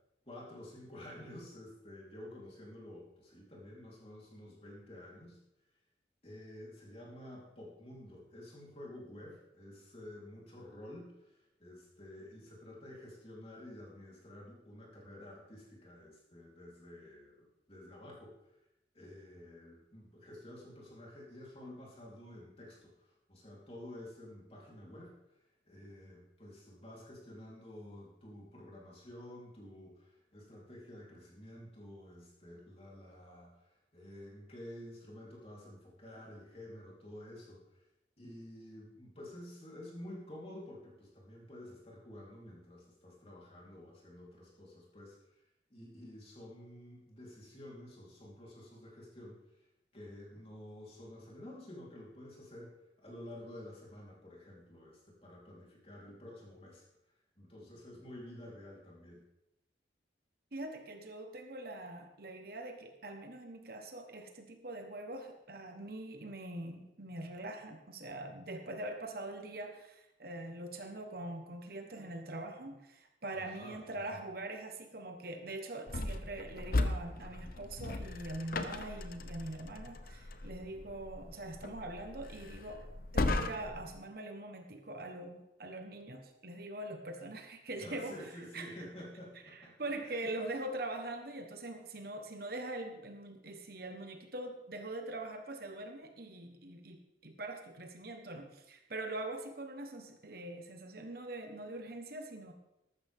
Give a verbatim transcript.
cuatro o cinco años, este, llevo conociéndolo, pues sí, también más o menos unos veinte años. Eh, se llama Popmundo, es un juego web, es eh, mucho rol, este, y se trata de gestionar y de administrar una carrera artística este, desde, desde abajo. Eh, gestionas un personaje y es rol basado en texto, o sea, todo es en página web. Eh, pues vas gestionando tu programación, tu estrategia de crecimiento, este, la, la, eh, en qué instrumento te vas a enfocar, el género, todo eso. Y pues es, es muy cómodo porque pues también puedes estar jugando mientras estás trabajando o haciendo otras cosas, pues. Y, y son decisiones o son procesos de gestión que no son acelerados, sino que lo puedes hacer a lo largo de la semana, por ejemplo, este, para planificar el próximo mes. Entonces es muy vida real también. Fíjate que yo tengo la, la idea de que, al menos en mi caso, este tipo de juegos a mí me, me relajan. O sea, después de haber pasado el día eh, luchando con, con clientes en el trabajo, para mí entrar a jugar es así como que, de hecho, siempre le digo a, a mi esposo y a mi mamá y, y a mi hermana, les digo, o sea, estamos hablando y digo, tengo que ir a asomármele un momentico a, lo, a los niños, les digo a los personajes que llevo, sí, sí, sí. porque los dejo trabajando y entonces si no, si no deja el, el, si el muñequito dejó de trabajar, pues se duerme y, y, y paras tu crecimiento, ¿no? Pero lo hago así con una eh, sensación no de, no de urgencia, sino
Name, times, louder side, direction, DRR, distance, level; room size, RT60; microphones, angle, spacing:
voice 1, 0.3-5.4 6.2-18.3 18.9-25.1 25.7-37.8 38.2-45.4 45.7-49.4 49.9-52.7 53.0-56.8 57.4-59.2 73.3-74.2 87.8-90.2, left 1 dB, 30° left, -4 dB, 3.8 m, -50 dB
voice 2, 60.5-82.9 83.1-88.9 89.5-102.5, right 2 dB, 55° right, 4 dB, 1.3 m, -43 dB
sound 1, 75.9-83.9, left 2 dB, 50° left, 0.8 m, -37 dB
14.0 x 12.5 x 3.7 m, 0.89 s
head